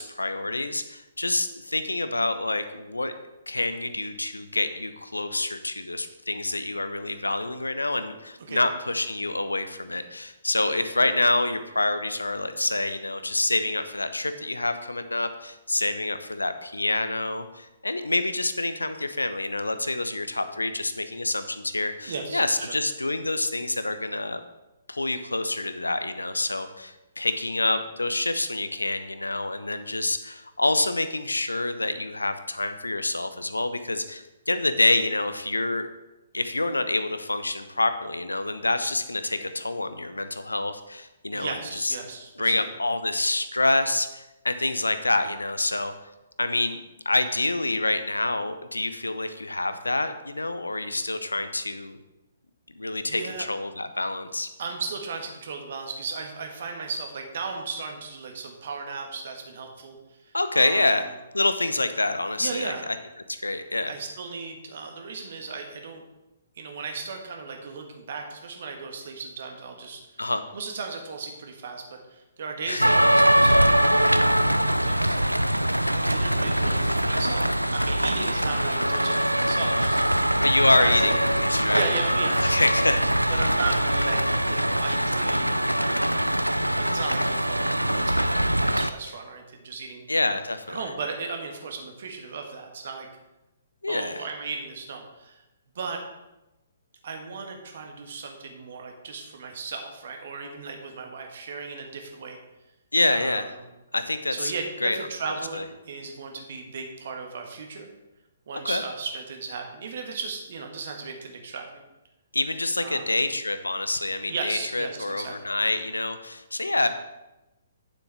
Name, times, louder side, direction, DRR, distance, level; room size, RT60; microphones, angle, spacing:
voice 1, 0.0-3.1 3.5-24.4 24.9-35.9 36.3-42.0 42.4-45.9 46.4-52.0 52.7-54.5 60.3-61.1 61.3-63.0 63.3-63.9 70.2-70.4 72.7-72.9 80.4-81.9 82.4-83.4 90.1-90.9 93.8-94.2 102.9-103.5 103.9-104.5 104.8-105.0 105.3-105.6 108.6-108.8 112.3-116.9, left 2 dB, 80° left, 10 dB, 0.7 m, -27 dB
voice 2, 22.1-22.7 41.3-42.7 53.1-53.5 54.6-60.0 60.5-61.0 62.4-62.9 63.9-66.0 66.6-70.0 70.5-75.3 75.9-77.4 77.7-81.2 81.7-82.6 83.3-86.3 86.8-90.1 90.7-93.1 93.9-95.4 95.7-96.0 97.0-102.4 103.1-103.5 104.3-107.9 108.5-111.8 112.8-113.0 114.3-115.3, right 4 dB, 50° right, 3 dB, 1.5 m, -36 dB
sound 1, 72.8-88.9, right 1 dB, 90° right, 0.4 m, -22 dB
9.1 x 7.2 x 3.5 m, 0.98 s
figure-of-eight pair, 125°, 0 cm